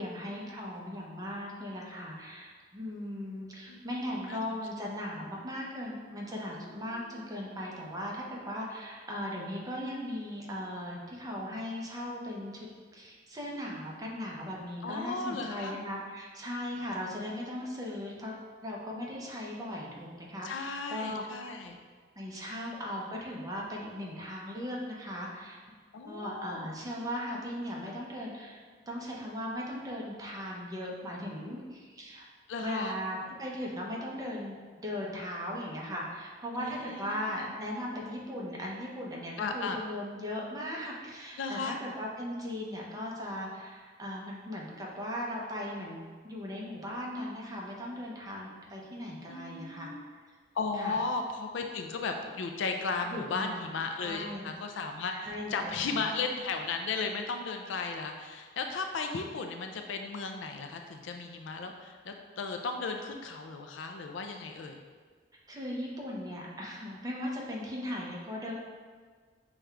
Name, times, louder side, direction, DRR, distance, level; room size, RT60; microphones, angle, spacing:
voice 1, 0.0-12.7 12.9-21.6 22.2-25.6 26.1-32.2 32.6-49.9 50.8-51.0 53.0-53.6 54.0-54.5 55.1-55.9 65.5-68.5, left 1 dB, 20° right, -3 dB, 0.7 m, -38 dB
voice 2, 4.3-4.6 6.9-7.1 14.8-15.8 20.4-21.8 25.9-26.7 32.5-33.0 36.6-37.4 39.4-39.8 41.4-41.8 49.3-50.0 50.5-64.8, left 4 dB, 75° left, 5 dB, 0.4 m, -35 dB
6.2 x 2.4 x 3.3 m, 1.6 s
head